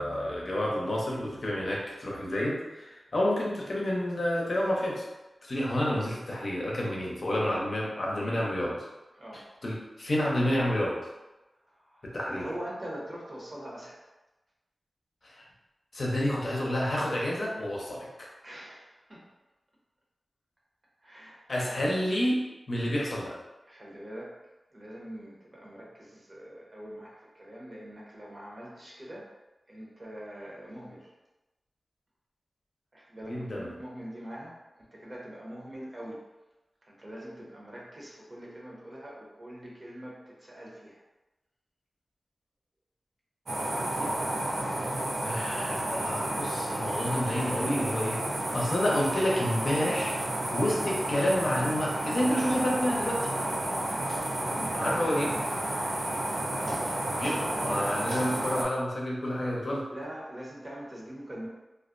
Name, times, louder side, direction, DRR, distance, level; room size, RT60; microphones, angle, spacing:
voice 1, 0.0-5.1 5.4-8.8 9.6-11.0 12.0-12.5 15.2-15.4 15.9-18.3 21.5-23.4 33.3-33.7 45.2-48.2 48.5-50.1 50.5-53.3 54.8-55.3 57.1-59.9, left 1 dB, 65° left, -3 dB, 0.6 m, -29 dB
voice 2, 11.7-14.1 18.4-19.3 21.0-21.9 23.7-24.3 24.7-29.2 29.7-31.1 32.9-36.2 36.8-41.0 43.7-44.2 54.4-55.4 59.8-61.5, equal, 45° right, -4 dB, 0.8 m, -43 dB
sound 1, 43.5-58.6, right 1 dB, 85° right, 0.5 m, -31 dB
2.3 x 2.1 x 2.5 m, 1.0 s
cardioid pair, 50°, 0 cm